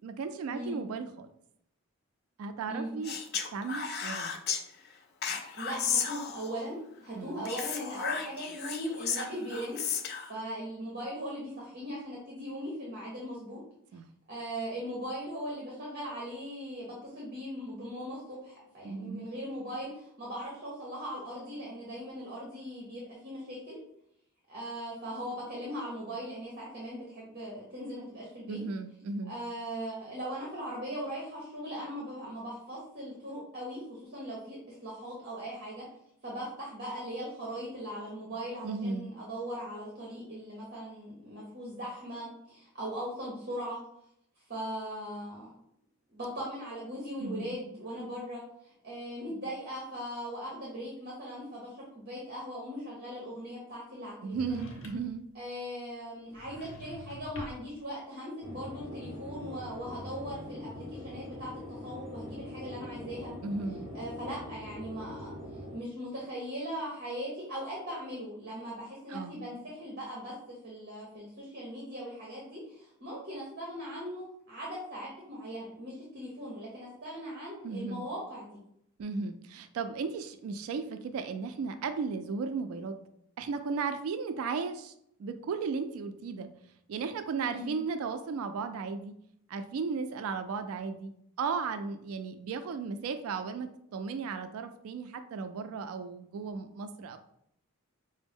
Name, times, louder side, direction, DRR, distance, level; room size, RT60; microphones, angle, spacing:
voice 1, 0.0-1.3 2.4-3.2 3.5-4.3 7.1-7.5 13.9-14.1 18.8-19.3 28.5-29.3 38.6-39.1 47.2-47.6 54.2-55.2 63.4-63.9 69.1-69.5 77.6-78.1 79.0-83.0 83.4-84.9 85.2-86.5 86.9-89.1 89.5-91.1 91.4-97.2, right 5 dB, 75° right, 8 dB, 0.3 m, -35 dB
Speech, 3.0-4.6 5.2-6.6 7.4-10.3, left 7 dB, 45° left, 0.4 m, -34 dB
voice 2, 5.5-13.6 14.3-23.8 24.5-28.6 29.3-33.8 34.1-35.8 36.2-43.8 44.5-45.5 46.1-54.7 55.3-63.3 63.9-65.3 65.7-70.3 70.6-78.5 87.4-87.7, equal, 45° right, -4 dB, 0.9 m, -39 dB
sound 1, 54.3-55.2 56.3-57.8, equal, 65° left, 0.9 m, -46 dB
sound 2, 58.4-65.8, left 1 dB, 15° right, 0.9 m, -43 dB
5.0 x 2.0 x 3.5 m, 0.73 s
head